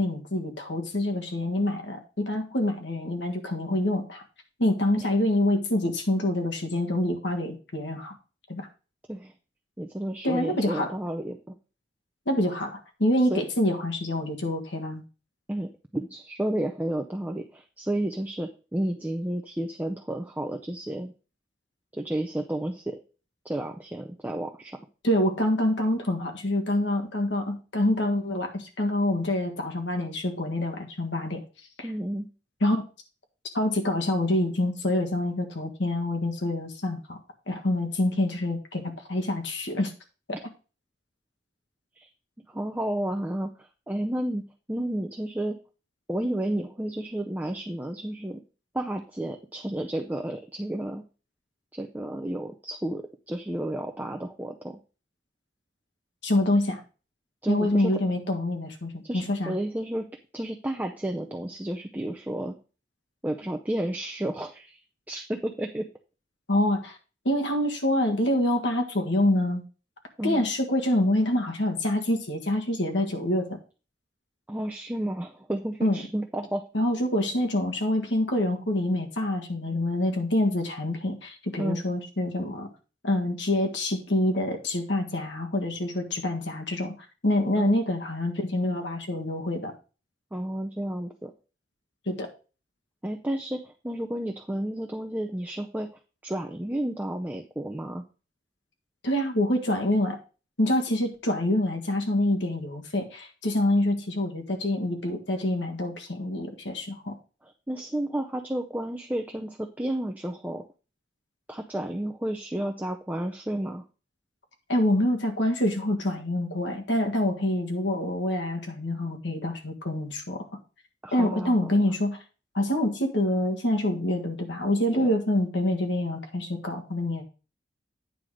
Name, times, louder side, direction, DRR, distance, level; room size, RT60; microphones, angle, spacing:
voice 1, 0.0-4.2 4.6-8.1 8.5-8.7 10.2-10.9 12.2-15.0 25.0-31.4 32.6-32.8 33.5-37.2 37.5-38.8 39.1-39.9 56.2-56.8 57.5-59.5 66.5-67.0 67.2-69.6 70.2-73.6 75.8-76.0 76.7-82.7 83.0-87.0 87.2-89.7 92.1-92.3 99.0-100.2 100.6-107.2 114.7-120.4 121.1-122.2 122.5-127.2, left 1 dB, 75° left, 4 dB, 1.7 m, -26 dB
voice 2, 9.8-11.6 13.3-13.4 15.5-21.1 21.9-23.0 23.5-24.8 31.8-32.3 42.0-42.1 42.5-44.4 44.7-45.6 46.1-48.4 48.7-51.0 51.7-54.8 57.4-57.9 59.0-60.1 60.3-62.5 63.2-64.8 65.1-65.9 70.2-70.4 74.5-76.6 81.6-81.8 87.5-87.8 90.3-91.3 93.0-95.9 96.2-98.0 107.7-110.6 111.5-113.8 121.0-121.7 124.9-125.1, right 1 dB, 10° right, 3 dB, 0.6 m, -31 dB
9.2 x 3.7 x 6.3 m, 0.34 s
head